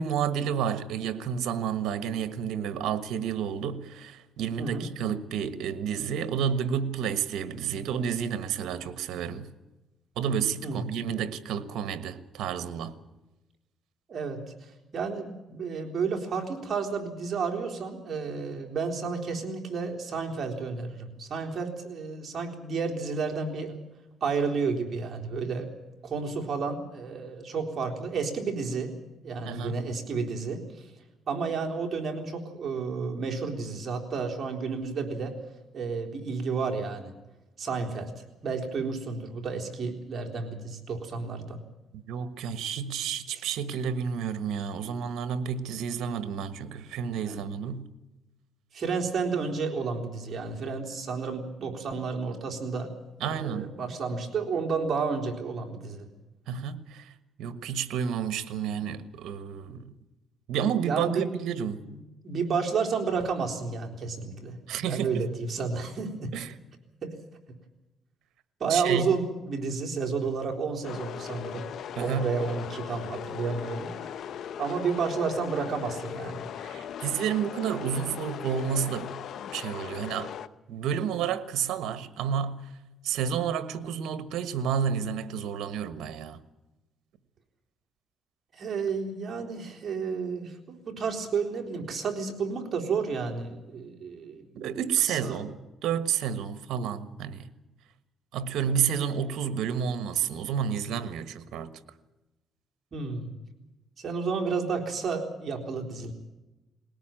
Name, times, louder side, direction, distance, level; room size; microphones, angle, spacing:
voice 1, 0.0-9.5 10.2-13.0 29.4-29.8 41.9-47.8 53.2-53.7 56.5-57.1 57.4-59.9 60.5-61.8 64.7-65.3 66.3-66.5 68.7-69.1 72.0-72.3 76.6-79.1 79.5-80.3 80.7-82.6 83.0-86.4 94.5-95.6 95.8-97.5 98.3-101.7, right 8 dB, 85° right, 1.4 m, -30 dB
voice 2, 14.1-14.4 14.9-23.8 24.2-25.7 26.0-28.9 29.2-30.9 31.3-35.4 35.7-37.1 37.6-38.1 38.4-41.6 47.2-47.4 48.7-52.9 53.2-56.1 60.8-61.3 61.9-62.0 62.2-64.6 64.9-66.3 67.0-67.1 68.6-71.7 72.0-73.9 74.6-76.4 88.5-94.5 95.0-95.4 102.9-103.3 104.0-106.1, right 5 dB, 45° right, 3.8 m, -31 dB
sound 1, 70.8-80.5, left 9 dB, 70° left, 0.7 m, -39 dB
21.0 x 18.0 x 9.0 m
cardioid pair, 90°, 0 cm